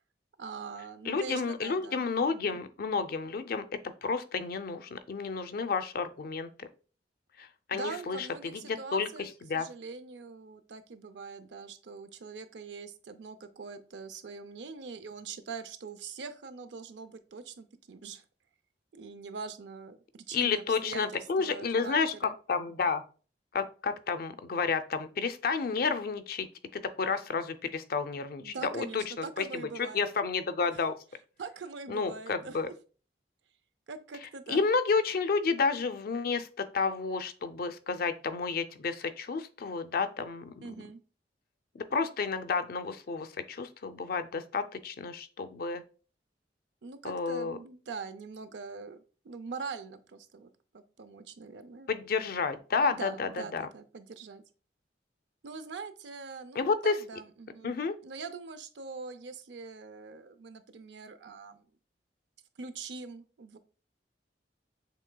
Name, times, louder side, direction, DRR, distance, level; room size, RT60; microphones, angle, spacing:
voice 1, 0.4-2.6 7.7-18.2 18.9-22.0 22.2-22.3 28.4-30.1 30.7-30.8 31.4-32.6 33.9-34.6 40.6-41.0 46.8-51.9 52.9-54.4 55.4-57.7 58.0-61.6 62.6-63.6, right 4 dB, 85° right, 10 dB, 0.5 m, -43 dB
voice 2, 1.1-3.6 4.0-6.7 7.4-9.7 20.3-23.0 23.5-26.5 26.7-30.9 31.9-32.7 34.5-40.7 41.8-45.8 47.0-47.6 51.9-53.7 56.5-57.0 57.6-57.9, left 4 dB, 55° left, 10 dB, 0.5 m, -31 dB
7.4 x 3.2 x 2.2 m, 0.38 s
head